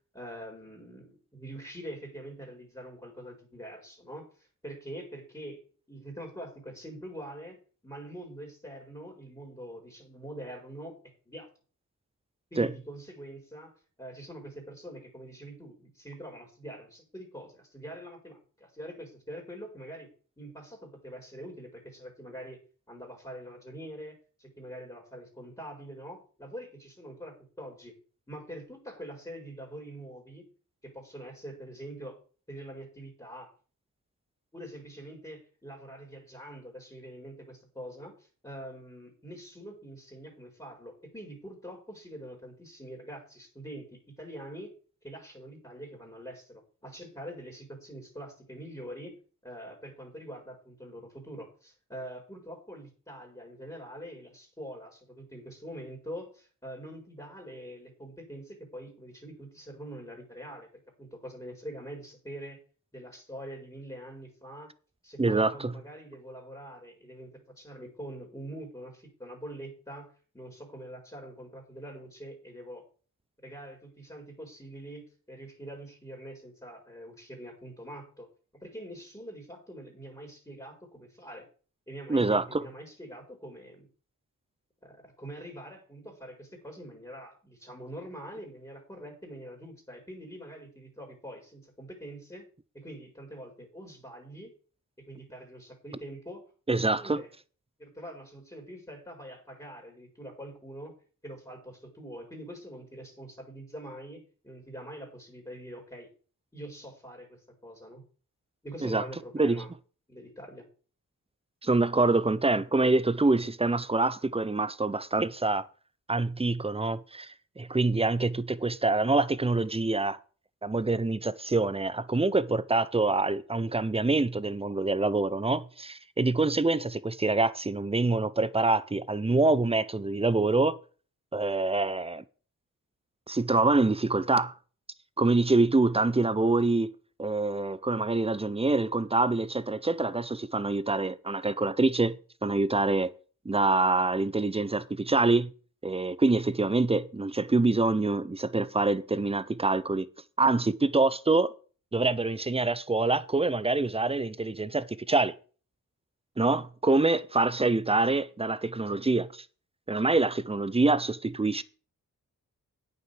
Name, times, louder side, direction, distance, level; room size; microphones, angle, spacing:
voice 1, 0.1-5.6 5.9-7.6 7.8-11.0 11.3-11.5 12.5-13.7 14.0-22.6 22.9-28.0 28.3-30.5 30.8-32.2 32.5-33.5 34.5-44.7 45.0-49.1 49.4-62.6 62.9-64.7 65.0-72.8 73.4-78.3 78.6-81.5 81.9-83.9 84.8-92.5 92.7-94.5 95.0-96.5 96.7-97.3 97.8-100.9 101.2-106.1 106.5-108.0 108.6-109.7 110.1-110.6, equal, 10° left, 4.9 m, -44 dB
voice 2, 65.2-65.7 82.1-82.6 96.7-97.2 108.8-109.0 109.3-109.6 111.6-115.7 116.1-120.2 120.6-130.8 131.3-132.2 133.3-134.5 135.2-136.9 137.2-143.1 143.4-145.5 145.8-150.1 150.4-151.5 151.9-155.3 156.4-159.5 159.9-161.6, right 3 dB, 15° right, 0.7 m, -26 dB
9.1 x 6.8 x 6.8 m
cardioid pair, 65°, 34 cm